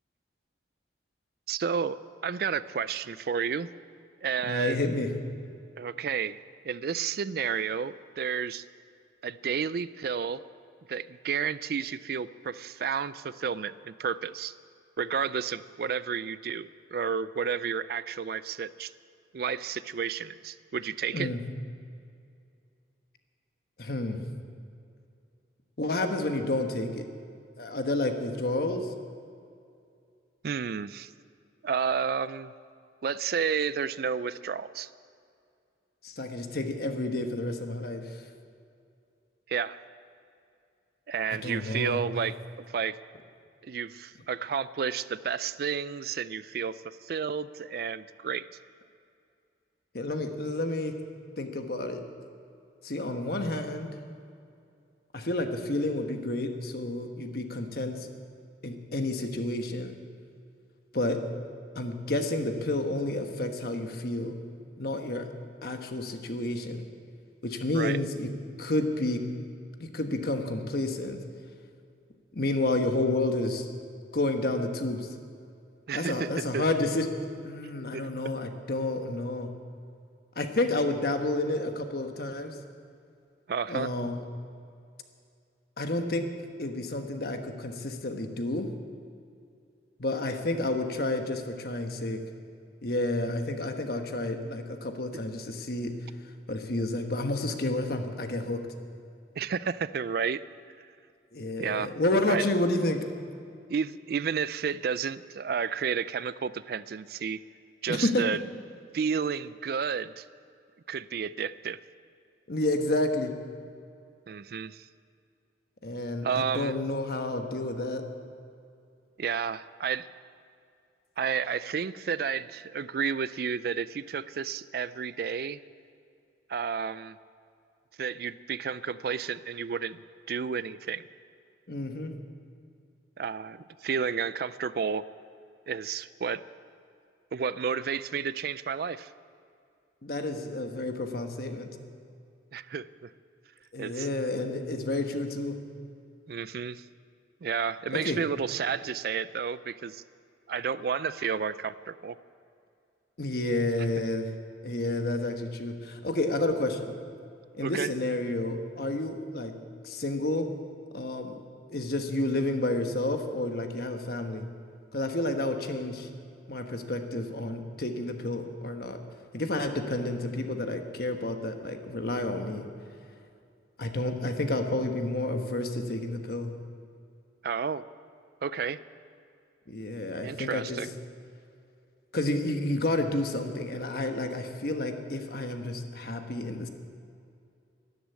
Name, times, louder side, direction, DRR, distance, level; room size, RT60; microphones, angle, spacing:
voice 1, 1.5-3.7 4.2-4.8 5.8-6.4 6.6-8.6 9.2-10.4 10.9-14.5 15.0-18.9 19.3-21.3 30.4-31.1 31.6-32.5 33.0-34.9 39.5-39.8 41.1-43.0 43.6-48.5 67.7-68.0 75.9-76.3 76.5-76.6 77.9-78.1 83.5-83.9 99.4-100.4 101.6-101.9 102.3-102.5 103.7-107.4 107.8-108.4 108.9-110.2 110.9-111.8 114.3-114.9 116.2-116.8 119.2-120.1 121.2-125.6 126.5-127.2 128.0-130.0 130.3-131.0 133.2-135.0 135.7-136.4 137.3-139.1 142.5-143.1 143.8-144.1 146.3-146.8 147.4-150.0 150.5-152.2 157.6-157.9 177.4-177.8 178.4-178.8 180.2-180.9, right 6 dB, 60° right, 17 dB, 0.4 m, -31 dB
voice 2, 4.5-5.1 21.1-21.4 23.8-24.2 25.8-27.1 27.6-28.9 36.0-38.0 41.4-42.0 49.9-50.9 51.4-52.0 52.8-53.9 55.1-58.1 58.6-59.9 60.9-61.2 61.7-64.4 64.8-65.3 65.6-66.8 67.4-68.3 68.6-69.2 69.8-71.2 72.3-73.7 74.1-75.1 75.9-77.1 77.4-79.5 80.4-82.5 83.7-84.2 85.8-86.3 86.6-88.7 90.0-92.2 92.8-95.9 96.5-98.6 101.3-103.0 107.9-108.2 112.5-113.3 115.8-118.0 131.7-132.1 140.0-141.7 143.7-145.6 147.9-148.2 153.2-154.3 154.6-156.9 157.6-159.5 159.8-160.5 160.9-161.4 161.7-164.4 164.9-166.1 166.5-169.0 169.3-172.7 173.8-176.5 179.7-180.8 182.1-186.7, left 2 dB, 60° left, 6 dB, 1.2 m, -30 dB
12.5 x 11.5 x 8.4 m, 2.4 s
head